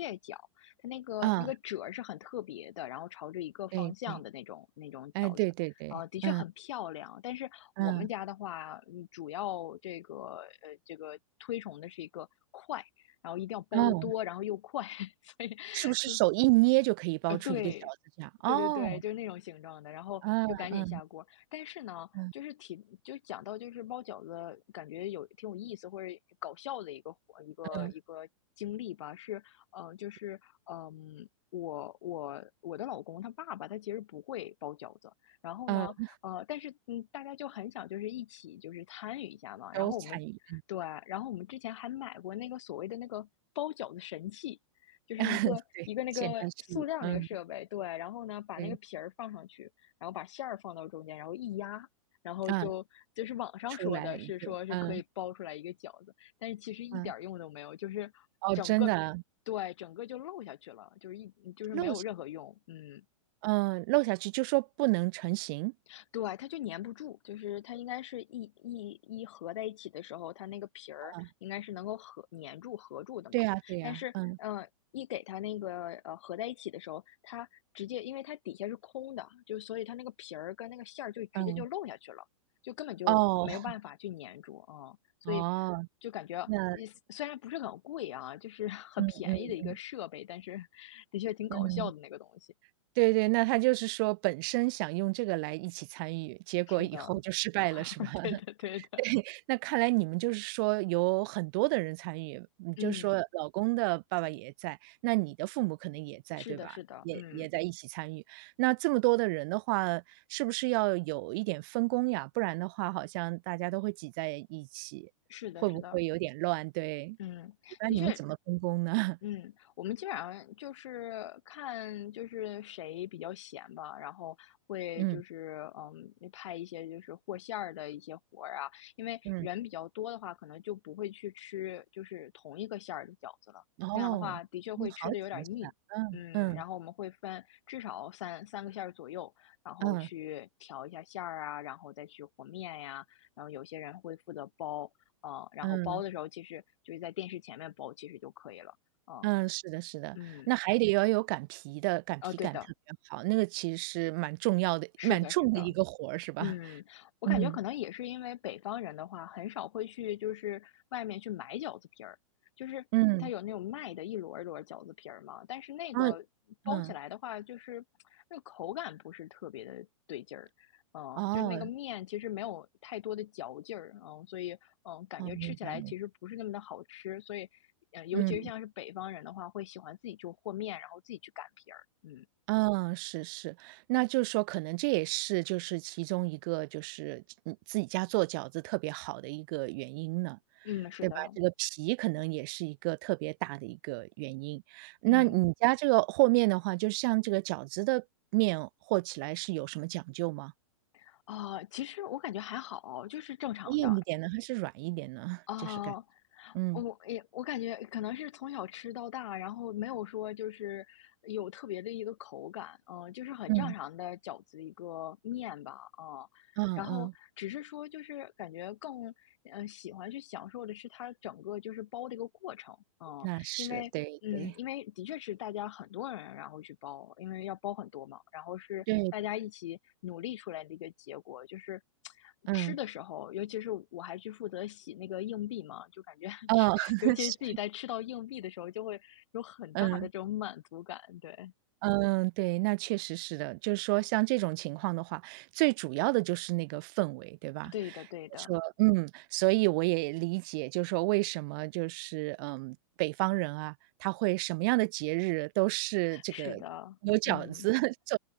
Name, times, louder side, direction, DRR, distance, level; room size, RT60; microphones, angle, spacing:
voice 1, 0.0-5.4 5.9-12.3 12.5-12.9 13.2-16.2 17.3-17.9 18.5-28.3 28.6-36.0 36.2-43.3 43.5-51.9 52.2-58.2 58.5-58.9 59.5-63.0 65.9-73.4 73.8-77.5 77.7-82.2 82.6-85.0 85.3-85.5 86.0-92.5 96.7-97.1 97.7-99.0 102.8-103.2 106.4-107.5 115.3-116.0 117.2-118.2 119.2-133.6 133.9-135.7 136.1-144.9 145.2-148.7 149.1-149.3 150.1-150.5 152.2-152.7 155.0-155.7 156.4-162.2 162.6-162.9 163.2-166.2 166.6-167.8 168.1-170.7 170.9-177.5 177.9-182.2 190.6-191.4 195.1-195.4 200.9-204.0 205.5-216.5 216.8-223.9 224.2-228.8 229.1-241.5 247.7-248.6 256.1-257.0 257.3-257.7, left 13 dB, 60° left, 1.8 m, -40 dB
voice 2, 3.7-4.2 5.1-6.4 7.8-8.1 13.7-14.1 15.7-19.0 20.2-21.0 22.1-22.3 27.6-27.9 35.7-36.1 39.7-40.6 45.2-45.6 46.2-47.3 48.6-48.8 52.5-52.7 53.8-55.0 56.9-57.1 58.4-59.2 61.7-62.0 63.4-65.7 71.0-71.3 73.3-74.4 81.4-81.7 83.1-83.6 85.3-85.9 86.5-86.8 89.0-89.7 91.5-91.9 93.0-98.4 99.0-106.7 107.0-110.0 110.3-115.1 115.6-117.2 117.8-119.2 125.0-125.2 129.3-129.5 133.8-134.3 134.8-135.4 135.9-136.6 139.8-140.1 145.6-146.0 149.2-150.2 150.5-152.6 153.1-156.5 157.3-157.6 162.9-163.3 165.9-166.2 166.7-166.9 171.2-171.7 175.2-175.9 178.1-178.4 182.5-190.4 191.0-198.0 198.3-200.5 203.7-205.4 206.5-206.8 213.5-213.7 216.6-217.1 223.2-224.5 228.9-229.1 232.5-232.8 236.5-237.3 239.7-240.1 241.8-247.7 248.4-253.7 254.0-256.6 257.0-258.2, right 26 dB, 40° right, 1.9 m, -30 dB
open air
hypercardioid pair, 155°, 17 cm